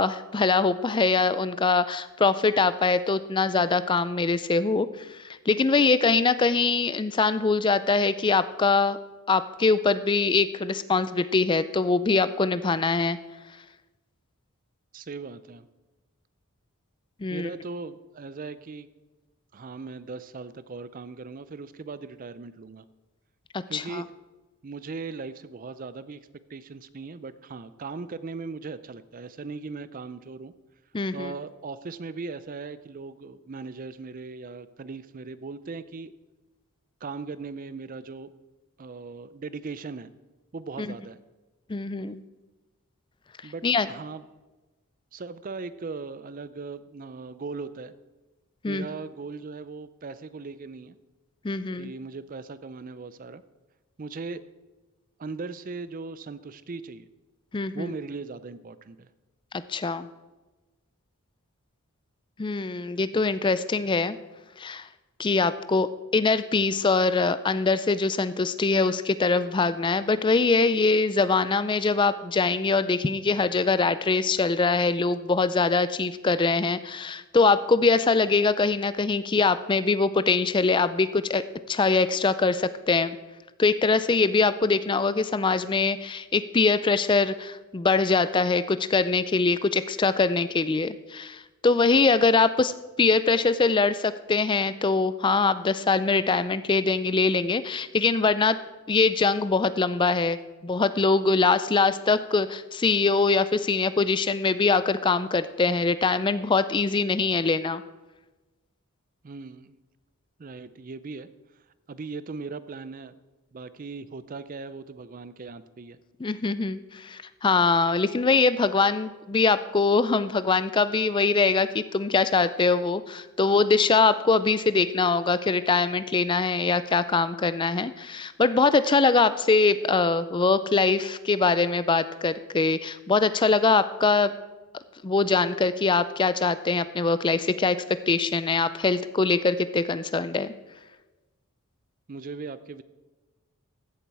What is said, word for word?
अ, भला हो पाए या उनका प्रॉफ़िट आ पाए तो उतना ज़्यादा काम मेरे से हो। लेकिन वही है कहीं न कहीं इंसान भूल जाता है कि आपका आपके ऊपर भी एक रिस्पॉन्सिबिलिटी है, तो वो भी आपको निभाना है। सही बात है। मेरा तो हुँ। ऐसा है कि हाँ, मैं दस साल तक और काम करूँगा, फिर उसके बाद रिटायरमेंट लूँगा। क्योंकि अच्छा। मुझे लाइफ से बहुत ज़्यादा भी एक्सपेक्टेशंस नहीं है, बट हाँ, काम करने में मुझे अच्छा लगता है। ऐसा नहीं कि मैं कामचोर हूँ। हुँ, हुँ। अ, ऑफ़िस में भी ऐसा है कि लोग मैनेजर्स मेरे या कलीग्स मेरे बोलते हैं कि काम करने में मेरा जो अ, डेडिकेशन है, वो बहुत हुँ, ज़्यादा है। हुँ, हुँ। बट नहीं अ हाँ, सबका एक अ, अलग अ, गोल होता है। हुँ, मेरा हुँ। गोल जो है वो पैसे को लेके नहीं है हुँ, हुँ। कि मुझे पैसा कमाना है बहुत सारा। मुझे अंदर से जो संतुष्टि चाहिए, हुँ, वो हुँ। मेरे लिए ज़्यादा इम्पोर्टेंट है। अच्छा। हुँ, ये तो इंटरेस्टिंग है कि आपको इनर पीस और अंदर से जो संतुष्टि है उसकी तरफ भागना है। बट वही है ये ज़माना में जब आप जाएँगे और देखेंगे कि हर जगह रैट रेस चल रहा है, लोग बहुत ज़्यादा अचीव कर रहे हैं, तो आपको भी ऐसा लगेगा कहीं न कहीं कि आप में भी वो पोटेंशियल है, आप भी कुछ अ, अच्छा या एक्स्ट्रा कर सकते हैं। तो एक तरह से ये भी आपको देखना होगा कि समाज में एक पीयर प्रेशर बढ़ जाता है कुछ करने के लिए, कुछ एक्स्ट्रा करने के लिए। तो वही अगर आप उस पीयर प्रेशर से लड़ सकते हैं तो हाँ, आप दस साल में रिटायरमेंट ले देंगे ले लेंगे। लेकिन वरना ये जंग बहुत लंबा है। बहुत लोग लास्ट लास्ट तक सीईओ या फिर सीनियर पोजीशन में भी आकर काम करते हैं। रिटायरमेंट बहुत ईज़ी नहीं है लेना। हुँ, राइट, ये भी है। अभी ये तो मेरा प्लान है, बाकी होता क्या है वो तो भगवान के हाथ पे ही है। हुँ, हुँ, हुँ। हाँ, लेकिन वही है भगवान भी आपको हम भगवान का भी वही रहेगा कि तुम क्या चाहते हो वो, तो वो दिशा आपको अभी से देखना होगा कि रिटायरमेंट लेना है या क्या काम करना है। बट बहुत अच्छा लगा आपसे अ, वर्क लाइफ के बारे में बात करके। बहुत अच्छा लगा आपका वो जानकर कि आप क्या चाहते हैं अपने वर्क लाइफ से, क्या एक्सपेक्टेशन है, आप हेल्थ को लेकर कितने कंसर्न्ड हैं। मुझे भी आपके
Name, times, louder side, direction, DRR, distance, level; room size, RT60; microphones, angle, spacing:
voice 1, 0.0-5.2 5.5-9.0 9.3-13.2 17.2-17.5 23.5-24.0 30.9-31.3 40.8-40.9 41.7-42.2 43.6-43.9 48.6-48.9 51.4-51.9 57.5-57.9 59.7-60.1 62.4-64.2 64.6-64.9 65.2-83.2 83.6-92.7 93.0-98.6 98.9-107.8 116.2-134.4 135.0-137.8 138.1-140.5, left 4 dB, 20° left, 14 dB, 0.4 m, -23 dB
voice 2, 14.9-15.7 17.3-18.9 19.5-22.8 23.7-24.2 24.6-26.2 26.5-30.5 31.1-36.1 37.0-38.3 38.8-40.1 40.5-41.2 43.4-44.3 45.1-47.9 48.7-51.0 51.8-53.4 54.0-54.4 55.2-57.1 57.7-59.1 63.1-63.2 109.2-109.8 110.4-111.3 111.9-113.1 113.5-116.0 142.1-142.8, right 4 dB, 40° right, 15 dB, 0.4 m, -38 dB
15.0 x 7.2 x 4.7 m, 1.2 s
head